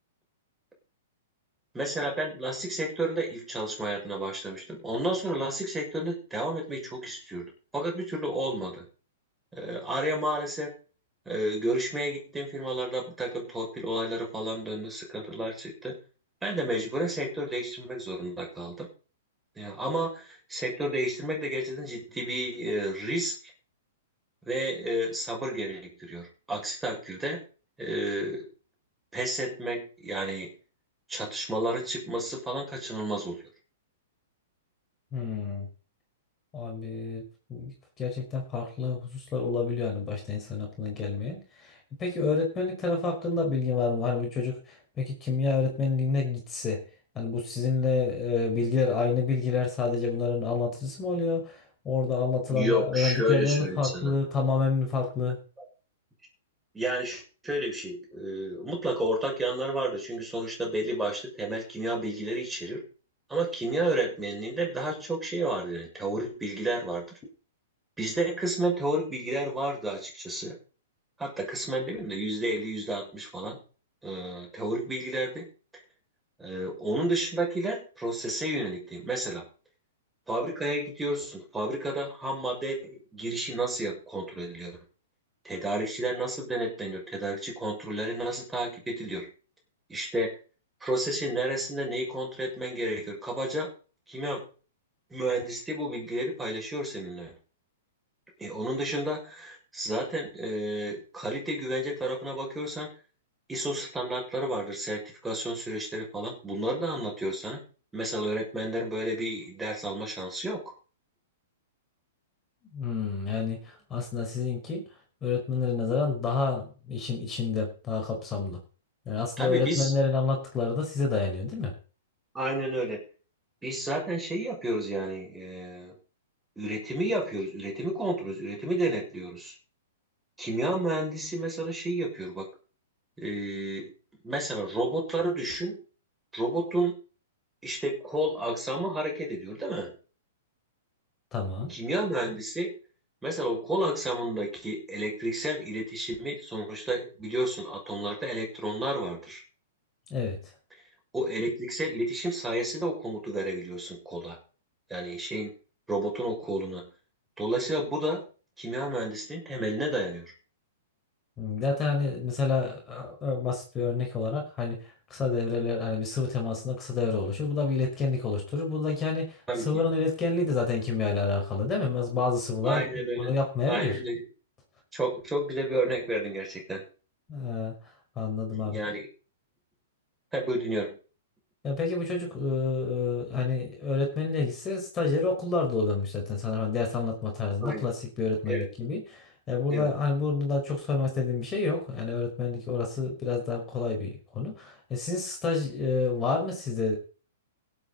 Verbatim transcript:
Mesela ben lastik sektöründe ilk çalışma hayatına başlamıştım. Ondan sonra lastik sektöründe devam etmeyi çok istiyordum. Fakat bir türlü olmadı. Eee, araya maalesef, eee, görüşmeye gittiğim firmalarda birtakım torpil olayları falan döndü, sıkıntılar çıktı. Ben de mecburen sektör değiştirmek zorunda kaldım. Ya, ama sektör değiştirmek de gerçekten ciddi bir, eee, risk ve, eee, sabır gerektiriyor. Aksi takdirde, eee, pes etmek, yani çatışmaların çıkması falan kaçınılmaz oluyor. Hmm. Abi gerçekten farklı hususlar olabiliyor yani başta insanın aklına gelmeyen. Peki öğretmenlik tarafı hakkında bilgi var mı? Hani bir çocuk peki kimya öğretmenliğine gitse hani bu sizinle e, bilgiler aynı bilgiler sadece bunların anlatıcısı mı oluyor? Orada anlatılanlar Yok, şöyle öğrendiklerinin mi söyleyeyim sana. farklı, tamamen mi farklı? Yani ş- şöyle bir şey, e, mutlaka ortak yanları vardır. Çünkü sonuçta belli başlı temel kimya bilgileri içeriyor. Ama kimya öğretmenliğinde daha çok şey vardır, yani teorik bilgiler vardır. Bizde kısmen teorik bilgiler vardı açıkçası. Hatta kısmen demeyeyim de yüzde elli, yüzde altmış falan e, teorik bilgilerdi. E, onun dışındakiler prosese yönelikti. Mesela fabrikaya gidiyorsun. Fabrikada ham madde girişi nasıl yap- kontrol ediliyor? Tedarikçiler nasıl denetleniyor? Tedarikçi kontrolleri nasıl takip ediliyor? İşte prosesin neresinde neyi kontrol etmen gerekiyor? Kabaca kimya mühendisliği bu bilgileri paylaşıyor seninle. E, onun dışında zaten e, kalite güvence tarafına bakıyorsan I S O standartları vardır, sertifikasyon süreçleri falan. Bunları da anlatıyor sana. Mesela öğretmenlerin böyle bir ders alma şansı yok. Hmm, yani aslında sizinki öğretmenlere nazaran daha işin içinde, daha kapsamlı. Yani aslında Tabii biz öğretmenlerin anlattıkları da size dayanıyor, değil mi? aynen öyle. Biz zaten şeyi yapıyoruz yani e, üretimi yapıyoruz, üretimi kontrol ediyoruz, üretimi denetliyoruz. Kimya mühendisi mesela şeyi yapıyor bak. e, Mesela robotları düşün. Robotun işte kol aksamı hareket ediyor değil mi? Tamam. Kimya mühendisi mesela o kol aksamındaki elektriksel iletişimi sonuçta biliyorsun atomlarda elektronlar vardır. Evet. O elektriksel iletişim sayesinde o komutu verebiliyorsun kola. Yani şeyin robotun o koluna. Dolayısıyla bu da kimya mühendisliğinin temeline dayanıyor. Hmm, zaten hani mesela e, basit bir örnek olarak hani kısa devreler hani bir sıvı temasında kısa devre oluşur. Bu da bir iletkenlik oluşturur. Buradaki hani Tabii ki. sıvının iletkenliği de zaten kimya ile alakalı değil mi? Bazı bazı sıvılar Aynen bunu öyle. Aynen yapmayabilir. öyle. Çok çok güzel bir örnek verdin gerçekten. Ee, Anladım abi. Yani hep böyle dinliyorum. Ya peki bu çocuk e, e, hani öğretmenliğe gitse stajyeri okullarda oluyormuş zaten sana hani ders anlatma tarzında Aynen. klasik bir öğretmenlik Evet. gibi. E, burada Evet. hani burada çok sormak istediğim bir şey yok. Yani öğretmenlik orası biraz daha kolay bir konu. E, sizin staj e, var mı sizde?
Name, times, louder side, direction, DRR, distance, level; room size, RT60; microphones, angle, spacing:
voice 1, 1.7-8.8 9.5-10.7 11.3-16.0 16.4-18.9 19.6-23.3 24.5-27.4 27.8-28.5 29.1-30.5 31.1-33.4 52.5-54.1 56.7-62.8 63.3-67.1 68.0-70.6 71.2-73.6 74.0-75.4 76.4-79.5 80.3-84.8 85.4-89.3 89.9-90.4 90.8-93.7 94.1-94.4 95.1-97.3 98.4-102.9 103.5-107.6 107.9-110.7 119.4-119.9 122.3-123.0 123.6-125.9 126.6-129.5 130.4-132.5 133.2-133.9 134.2-135.8 136.3-137.0 137.6-139.9 141.7-142.8 143.2-149.4 151.1-154.4 154.9-155.5 155.9-156.9 157.4-158.2 158.6-160.3 169.5-169.7 172.6-173.3 173.7-174.2 174.9-176.8 178.5-179.1 180.3-181.0 187.6-187.9 188.5-188.7 189.7-189.9, right 1 dB, 10° right, 0 dB, 6.3 m, -31 dB
voice 2, 35.1-35.7 36.5-37.2 37.5-46.8 47.2-55.4 112.7-114.8 115.2-118.6 119.1-121.7 141.3-141.7 150.1-150.5 161.4-169.4 169.6-174.0 177.3-177.8 178.2-178.8 181.6-197.0, left 4 dB, 20° left, 1 dB, 5.4 m, -29 dB
17.0 x 9.0 x 4.2 m, 0.36 s
hypercardioid pair, 120°, 0 cm